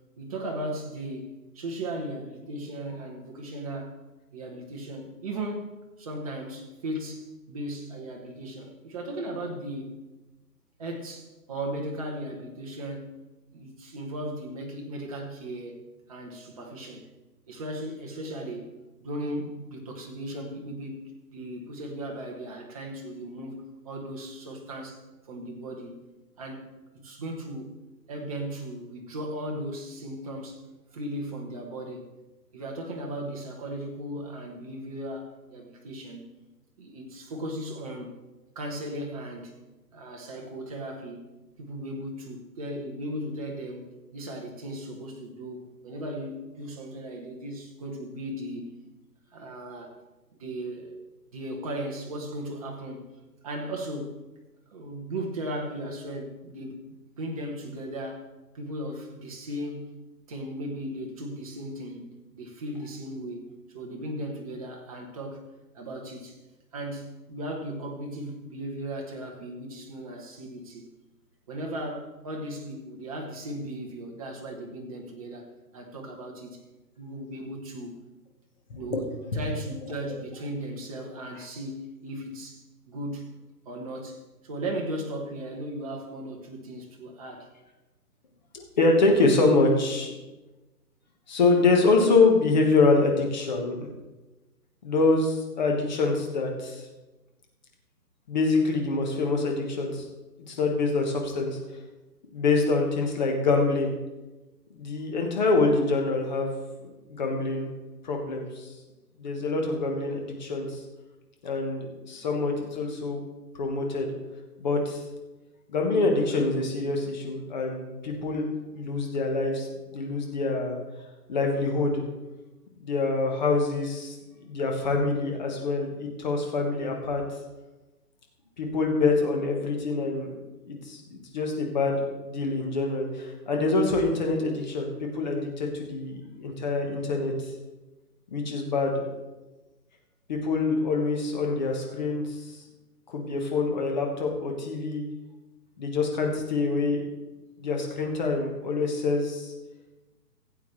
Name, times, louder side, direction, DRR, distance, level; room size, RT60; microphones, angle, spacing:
voice 1, 0.2-1.3 1.5-3.9 4.3-5.7 6.0-9.9 10.8-13.1 13.5-15.8 16.1-17.1 17.5-18.7 19.0-21.0 21.3-25.0 25.3-26.0 26.4-26.7 27.0-27.7 28.1-30.6 30.9-32.1 32.5-36.3 36.8-38.2 38.5-39.6 39.9-41.3 41.6-48.8 49.3-49.9 50.3-50.9 51.3-53.1 53.4-54.2 54.7-58.2 58.5-59.9 60.3-65.4 65.7-66.4 66.7-70.9 71.5-76.6 77.0-78.0 78.8-83.3 83.6-87.5, right 1 dB, 20° right, 1 dB, 1.1 m, -36 dB
voice 2, 78.7-79.0 79.3-79.4 88.5-90.1 91.3-93.9 94.8-96.8 98.3-100.0 100.5-101.6 102.3-103.9 104.7-106.5 107.1-107.7 108.0-108.7 109.2-110.8 111.4-113.2 113.6-114.1 114.6-115.0 115.7-118.5 118.7-120.8 121.3-122.0 122.8-124.1 124.4-127.2 128.6-130.3 130.7-137.5 138.3-139.0 140.3-142.6 143.1-145.0 145.8-147.0 147.6-149.5, left 3 dB, 25° left, 2 dB, 1.3 m, -25 dB
16.0 x 8.3 x 3.3 m, 1.1 s
hypercardioid pair, 160°, 49 cm